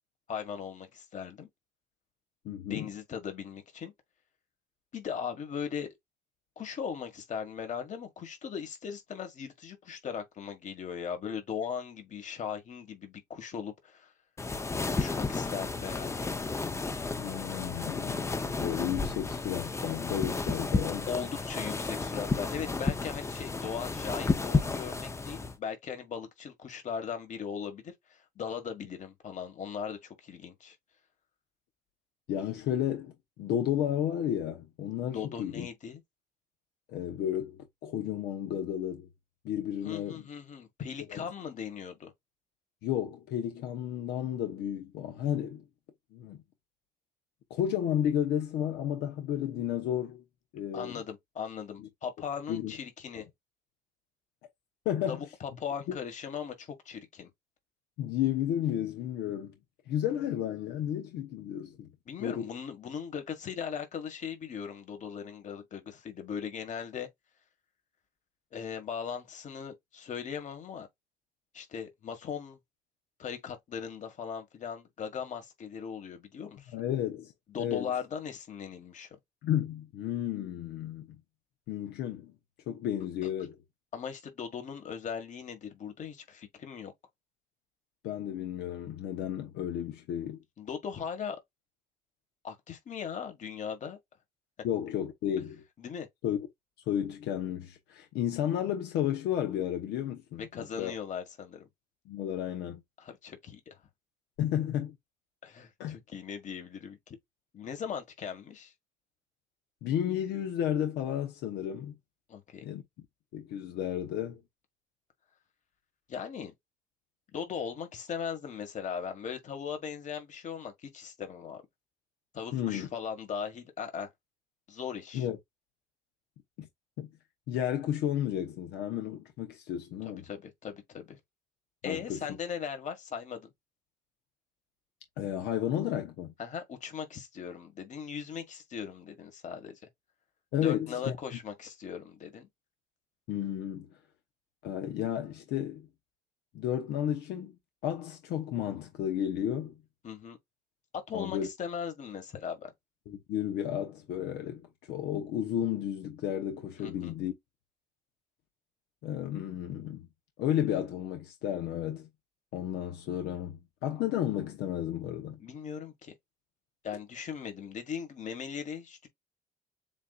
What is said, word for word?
hayvan olmak isterdim. Hı hı. Denizi tadabilmek için. Bir de abi böyle kuş olmak isterdim herhalde ama kuşta da ister istemez yırtıcı kuşlar aklıma geliyor ya. Böyle doğan gibi, şahin gibi bir kuş olup uçmak isterdim herhalde. Böyle yüksek süratler. Oldukça yüksek süratler. Evet, belki hani şey doğan şahin gibi bir örnek değil. Belki hani balıkçıl kuşlardan biri olabilir. Dala da bilirim falan. Onlar da çok ilginç. Ya şöyle dodolar var ya, onlar çok Dodo ilginç. neydi? Ee, böyle kocaman gagalı Hı birbirine hı hı hı. Pelikan mı deniyordu? yok, pelikandan da büyük var. Hani kocaman bir gagası var ama daha böyle dinozor e, Anladım, anladım. Papağanın bir- çirkini. Tavuk papağan karışımı ama çok çirkin. diyebilir miyiz bilmiyorum. Güzel hayvan ya. Niye çirkin diyorsun? Bilmiyorum, Dodo. bunun, bunun gagasıyla alakalı şeyi biliyorum. Dodoların ga- gagasıyla. Böyle genelde e, bağlantısını söyleyemem ama işte Mason tarikatlarında falan filan gaga maskeleri oluyor, biliyor musun? Evet, evet. Dodolardan esinlenilmiş o. Hmm, mümkün. Çok benziyor, evet. Ama işte Dodo'nun özelliği nedir burada hiçbir fikrim yok. Ben de bilmiyorum neden öyle bir şey. Dodo hala aktif mi ya dünyada? Yok yok değil. Değil mi? Soy, soyu tükenmiş. İnsanlarla bir savaşı var bir ara biliyor Ve musun? Hatta kazanıyorlar sanırım. bunlar aynen. Abi çok iyi ya. Çok iyi, ne diyebilirim ki? Ne zaman tükenmiş? bin yedi yüzlerde falan sanırım. Okey. Ya da sekiz yüzlerde. Yani Dodo olmak istemezdim mesela ben. Böyle tavuğa benzeyen bir şey olmak hiç istemem abi. Tavus kuşu Hmm. falan dahil. Aa, zor iş. Yok. Yer kuşu olmayacaksın. Sen hemen uçmak istiyorsun değil Tabii mi? tabii tabii tabii. E Haklısın. sende neler var? Saymadın. Ee, hayvan olarak mı? Aha, uçmak istiyorum dedin. Yüzmek istiyorum dedin sadece. Dört Evet. nala Ya, koşmak istiyorum dedin. hmm, e, ya işte dört nal için at çok mantıklı geliyor. Hı hı. At Ama olmak böyle istemezdim mesela ben. bir bir at böyle çok uzun düzlüklerde Hı hı. koşabildiği. Em, öyle bir at olmak isterdim, evet. Ondan sonra at neden olmak istemezdim bu arada? Bilmiyorum ki. Yani düşünmedim. Dediğim gibi memeleri hiç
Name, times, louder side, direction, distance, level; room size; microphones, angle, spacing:
voice 1, 0.3-1.5 2.7-3.9 4.9-5.9 6.6-14.1 15.0-16.3 21.1-30.7 35.1-36.0 39.8-42.1 50.7-53.2 55.1-57.3 62.1-67.1 68.5-70.9 71.5-72.6 73.2-76.7 77.5-79.1 83.9-86.9 90.6-91.4 92.4-94.0 95.8-96.1 100.4-101.7 103.0-103.8 105.4-107.2 107.5-108.7 112.3-112.6 116.1-116.5 117.3-121.6 122.3-124.1 124.7-125.3 130.0-131.2 131.8-133.5 136.4-139.7 140.6-142.5 150.0-150.4 151.1-152.7 156.8-157.1 165.4-166.1 166.8-169.1, left 7 dB, 45° left, 1.5 m, -39 dB
voice 2, 2.4-2.9 17.2-21.1 32.3-35.7 36.9-39.1 39.4-40.2 41.1-41.2 42.8-45.6 46.1-46.4 47.5-50.2 50.5-51.0 51.8-51.9 52.5-52.7 53.1-53.2 54.8-55.2 55.9-56.0 58.0-59.5 59.9-61.9 62.2-62.5 76.7-77.3 77.6-77.9 79.4-81.2 81.7-82.3 82.7-83.6 88.0-90.4 94.6-95.6 96.2-96.5 96.9-100.4 100.8-100.9 102.1-102.8 104.4-105.0 105.8-106.0 109.8-111.9 112.6-112.8 113.3-114.4 122.5-122.9 125.1-125.4 126.6-126.7 127.0-127.1 127.5-130.2 131.8-132.3 135.2-136.3 140.5-141.1 143.3-143.9 144.6-145.9 146.5-147.5 147.8-149.7 151.1-151.5 153.1-157.3 159.0-160.1 160.4-162.1 162.5-165.4, left 10 dB, 80° left, 0.9 m, -32 dB
Running in a dress, 14.4-25.6, left 3 dB, 15° left, 0.6 m, -32 dB
7.3 x 2.6 x 2.3 m
cardioid pair, 110°, 17 cm